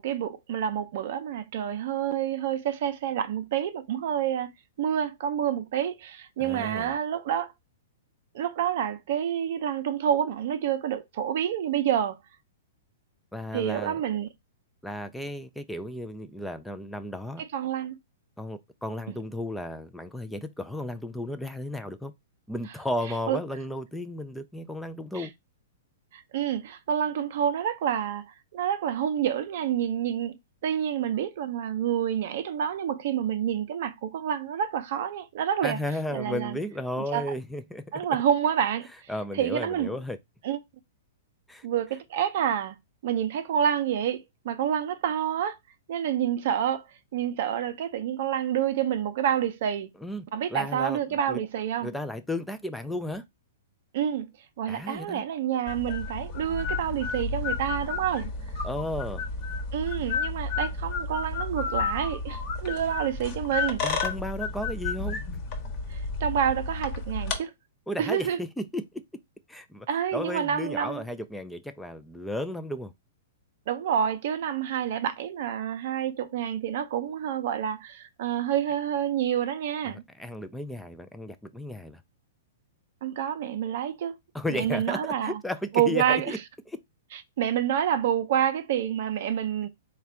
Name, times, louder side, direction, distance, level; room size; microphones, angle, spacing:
voice 1, 0.0-4.5 4.8-7.5 8.3-12.2 13.5-14.3 17.4-18.0 19.1-19.2 23.3-23.4 25.1-25.3 26.1-35.8 36.1-36.6 37.1-37.2 37.9-38.9 39.3-40.0 40.4-40.6 41.6-42.7 43.0-45.6 45.9-46.8 47.1-49.9 50.3-51.9 53.9-54.3 54.6-58.3 59.7-63.8 65.9-67.5 68.0-68.4 69.9-71.0 73.7-80.0 83.0-84.2 84.5-85.4 85.7-86.3 87.1-89.7, right 9 dB, 60° right, 0.5 m, -28 dB
voice 2, 6.4-6.9 13.3-14.0 14.8-17.4 18.4-22.1 22.5-25.3 35.6-38.0 39.1-40.2 41.5-41.7 50.0-51.4 51.8-53.2 54.7-55.2 58.6-59.3 63.8-65.2 67.9-69.0 69.5-69.9 70.1-72.9 79.8-82.0 84.3-86.4 86.7-86.8, left 1 dB, 5° left, 0.4 m, -34 dB
sound 1, 55.7-67.4, left 4 dB, 40° left, 1.1 m, -32 dB
4.0 x 2.2 x 4.2 m
hypercardioid pair, 115°, 0 cm